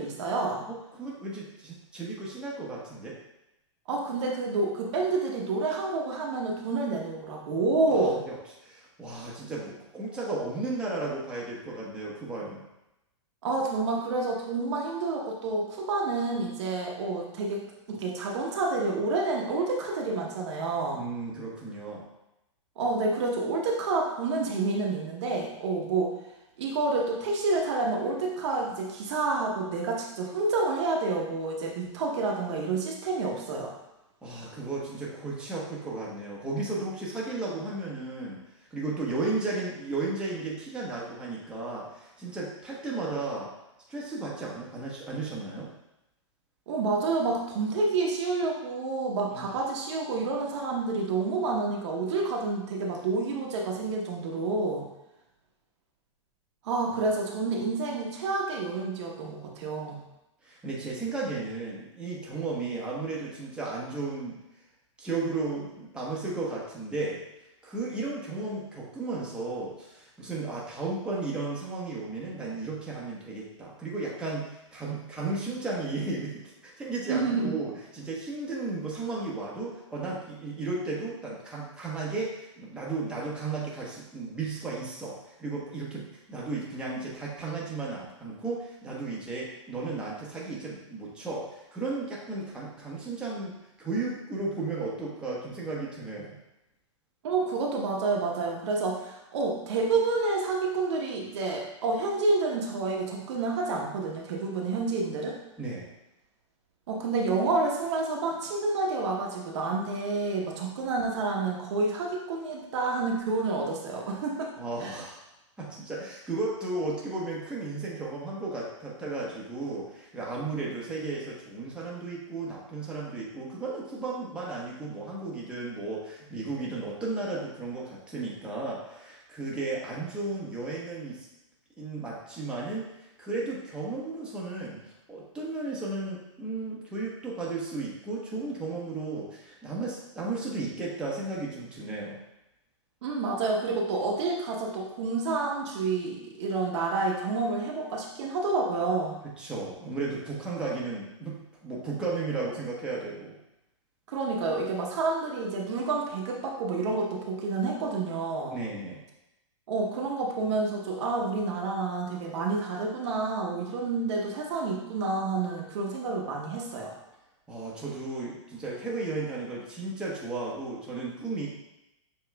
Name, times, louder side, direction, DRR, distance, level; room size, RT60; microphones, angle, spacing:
voice 1, 0.0-0.6 3.9-8.2 13.4-17.6 17.9-21.0 22.8-26.1 26.6-33.8 46.7-54.8 56.6-60.0 77.1-77.5 97.2-105.4 106.9-114.5 114.8-114.9 143.0-149.2 154.1-158.6 159.7-166.9, right 3 dB, 60° right, -1 dB, 1.0 m, -29 dB
voice 2, 0.7-3.2 7.9-8.3 8.6-12.6 20.9-22.0 34.2-38.4 38.7-43.5 43.9-45.7 49.3-49.5 60.4-64.4 65.0-67.2 67.6-96.3 105.6-105.9 114.6-115.2 115.6-131.3 131.8-132.9 133.2-134.8 135.1-142.2 149.2-153.4 158.5-159.0 167.5-171.5, right 3 dB, 5° right, -5 dB, 1.0 m, -34 dB
6.9 x 3.1 x 2.3 m, 0.90 s
hypercardioid pair, 125°, 16 cm